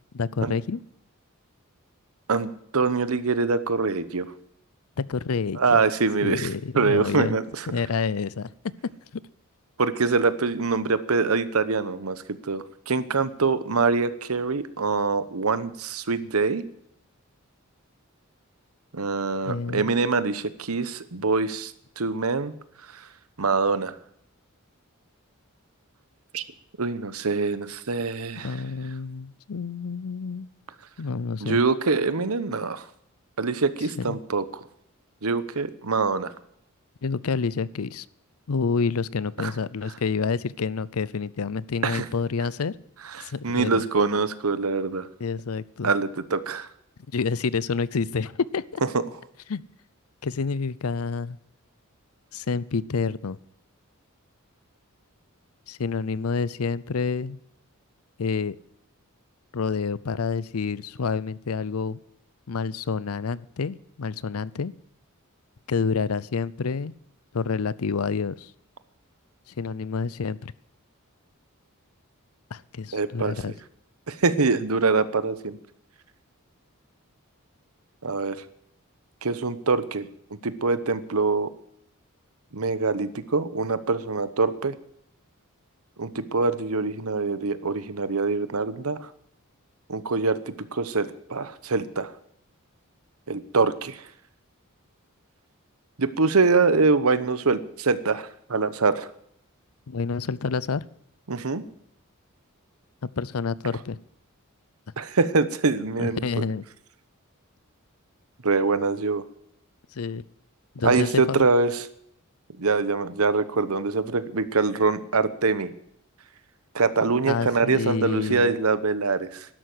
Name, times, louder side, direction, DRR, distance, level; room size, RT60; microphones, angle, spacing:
voice 1, 0.1-0.8 5.0-5.8 6.2-7.4 7.7-8.5 19.5-19.9 28.4-30.5 31.0-31.6 34.0-34.2 37.0-38.1 38.5-42.8 43.2-43.9 45.2-45.9 47.1-48.8 49.5-49.6 50.2-51.4 52.3-53.4 55.7-57.4 58.2-58.6 59.5-62.0 62.5-64.7 65.7-66.9 67.3-68.5 69.6-70.5 72.5-73.5 99.9-100.9 103.2-104.0 106.0-106.6 109.9-110.2 110.8-111.4 117.3-118.5, left 5 dB, 85° left, 20 dB, 0.6 m, -28 dB
voice 2, 2.3-4.3 5.6-6.5 6.7-7.7 9.8-16.6 18.9-22.5 22.9-23.0 23.4-23.9 26.3-26.4 26.8-28.5 31.4-32.9 33.4-34.4 35.2-36.3 39.4-39.5 41.8-42.0 43.2-45.1 45.8-46.7 72.9-73.3 74.1-75.6 78.0-78.4 79.2-80.1 80.4-81.5 82.5-84.7 86.0-89.1 89.9-92.1 93.3-94.0 96.0-99.1 101.3-101.6 105.0-106.2 108.4-109.2 110.8-111.9 112.6-115.7 116.7-119.5, right 4 dB, 85° right, 14 dB, 1.0 m, -24 dB
12.5 x 11.5 x 7.9 m, 0.73 s
head